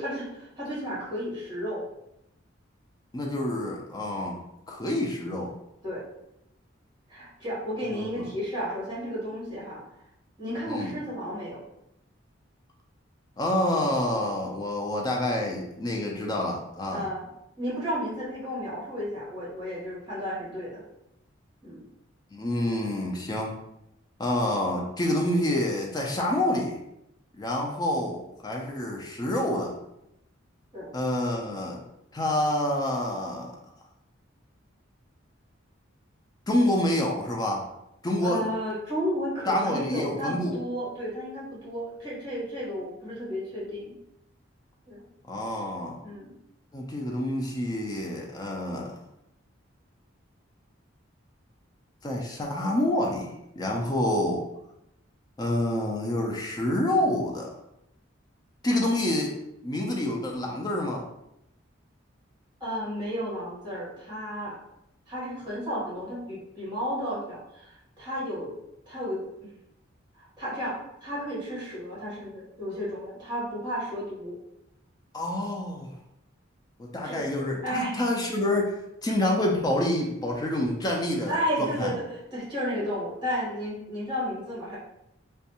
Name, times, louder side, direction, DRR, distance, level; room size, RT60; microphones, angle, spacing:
voice 1, 0.0-1.9 5.8-6.1 7.1-9.8 10.4-11.6 16.9-17.3 17.6-20.8 21.6-21.8 30.7-30.9 38.2-44.0 44.9-45.0 46.0-46.3 62.6-64.6 65.1-68.6 68.9-69.3 70.2-74.4 77.0-77.3 77.6-78.0 81.3-84.8, equal, 20° right, -8 dB, 1.2 m, -33 dB
voice 2, 3.1-4.4 4.7-5.5 7.9-8.3 10.7-10.9 13.4-17.1 22.3-23.6 24.2-26.8 27.4-29.8 30.9-31.8 32.1-33.5 36.5-37.6 38.0-38.5 39.5-40.6 45.3-46.0 46.7-48.9 52.0-54.4 55.4-57.5 58.6-59.3 59.6-61.1 75.1-75.9 76.8-78.7 79.0-81.9, left 1 dB, 20° left, 0 dB, 0.4 m, -27 dB
2.5 x 2.2 x 2.8 m, 0.83 s
head